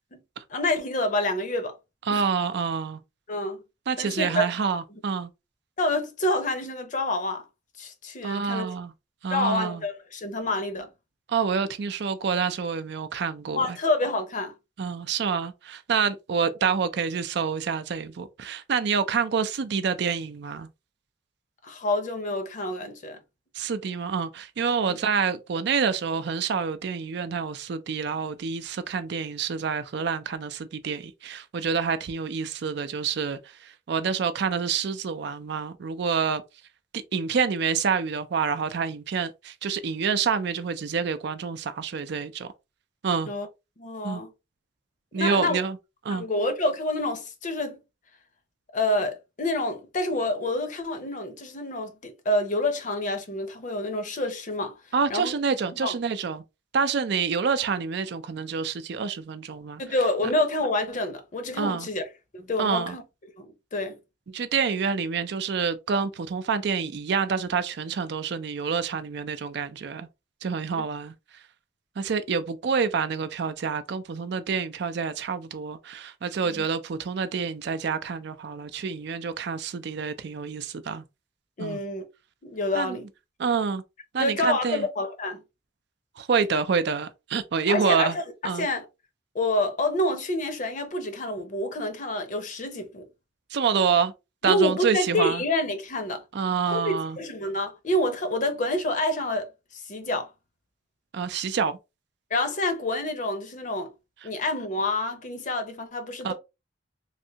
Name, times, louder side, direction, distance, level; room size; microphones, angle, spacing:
voice 1, 0.5-1.7 2.1-2.2 3.3-3.6 4.0-4.5 5.8-7.4 7.8-8.7 9.3-10.9 13.5-14.5 21.6-23.2 24.8-25.0 43.3-43.5 43.8-44.3 45.2-45.6 46.1-47.8 48.7-54.8 55.1-55.3 55.8-55.9 59.8-62.0 62.3-63.0 63.4-64.0 70.8-70.9 76.5-76.7 81.6-82.1 82.4-83.1 84.2-85.4 87.7-88.1 88.4-88.9 89.3-93.1 94.4-96.2 96.7-100.3 102.3-103.9 104.2-106.3, left 1 dB, 45° left, 0.7 m, -28 dB
voice 2, 2.1-3.0 3.9-5.3 8.2-8.9 9.2-9.8 11.3-13.8 14.8-20.7 23.5-36.4 36.9-42.5 43.0-43.3 44.0-44.2 45.1-45.8 46.0-46.3 54.9-56.4 56.7-59.8 61.6-61.9 62.6-62.9 64.3-70.1 70.4-71.1 72.0-81.0 81.6-81.8 82.7-83.0 83.4-83.8 84.1-84.9 86.2-88.2 88.4-88.7 93.5-94.1 94.4-95.4 96.3-97.2 101.1-101.8 106.2-106.3, right 6 dB, 65° right, 0.4 m, -27 dB
3.2 x 2.6 x 2.7 m
head